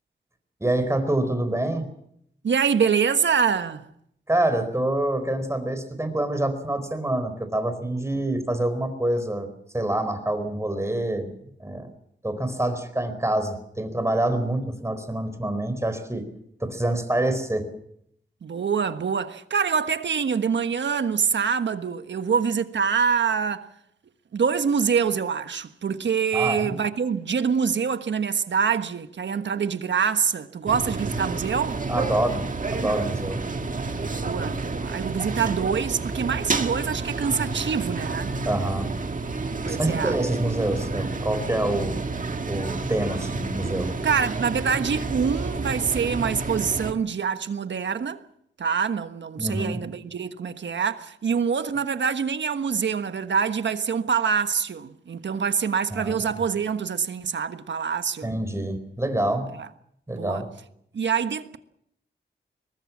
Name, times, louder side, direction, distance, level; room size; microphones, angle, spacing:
voice 1, 0.6-1.9 4.3-11.3 11.6-11.9 12.2-16.3 16.6-17.7 26.3-26.7 31.9-32.4 32.7-33.4 38.5-38.9 39.7-42.0 42.4-43.9 49.4-49.8 55.9-56.3 58.2-59.5 60.1-60.5, right 1 dB, 15° right, 4.4 m, -26 dB
voice 2, 2.4-3.9 18.4-23.7 24.3-31.8 34.0-38.4 39.6-40.2 44.0-48.2 48.6-58.3 59.6-59.7 60.1-60.4 60.9-61.6, right 6 dB, 70° right, 1.4 m, -25 dB
sound 1, 30.7-46.9, right 3 dB, 45° right, 1.7 m, -30 dB
22.5 x 20.0 x 7.4 m
wide cardioid pair, 80°, 19 cm